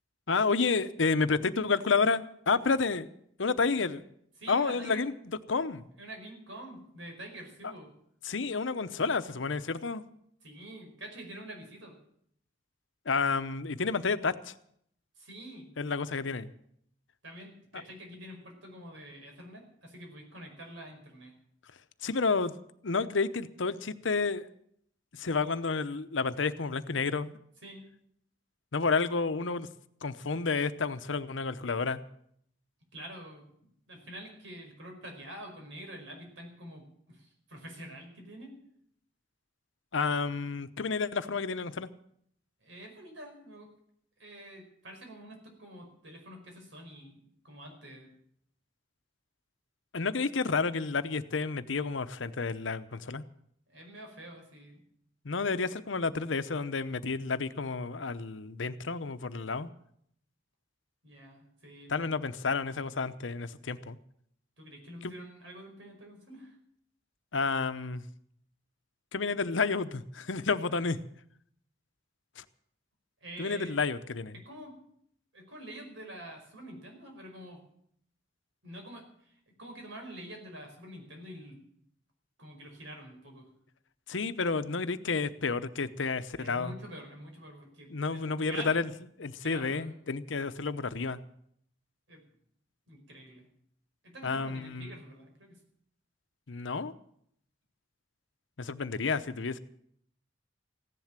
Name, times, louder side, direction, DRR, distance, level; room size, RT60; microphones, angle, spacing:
voice 1, 0.3-3.1 3.4-4.0 4.5-5.1 5.5-5.9 7.6-7.7 8.2-10.0 13.1-14.5 15.8-16.5 22.0-22.5 22.8-24.5 25.1-27.4 28.7-29.7 30.0-32.0 39.9-41.9 49.9-53.2 55.2-59.7 61.9-64.0 65.0-65.1 67.3-68.0 69.1-71.0 72.4-72.5 73.4-74.3 84.1-86.7 87.9-88.9 89.2-91.2 94.2-94.9 96.5-96.9 98.6-99.6, left 4 dB, 85° left, 12 dB, 0.8 m, -30 dB
voice 2, 4.4-5.0 6.0-7.9 10.4-12.0 15.2-15.7 17.2-21.4 27.6-27.9 32.9-33.5 33.9-38.5 42.6-43.7 44.2-48.1 53.7-54.8 61.0-62.1 64.6-66.6 73.2-73.7 74.3-74.8 75.3-77.7 78.6-81.6 82.4-83.5 86.4-88.9 89.4-89.9 92.1-92.2 92.9-93.5 94.0-95.6, right 1 dB, 85° right, 3 dB, 5.2 m, -47 dB
15.5 x 11.0 x 7.4 m, 0.70 s
head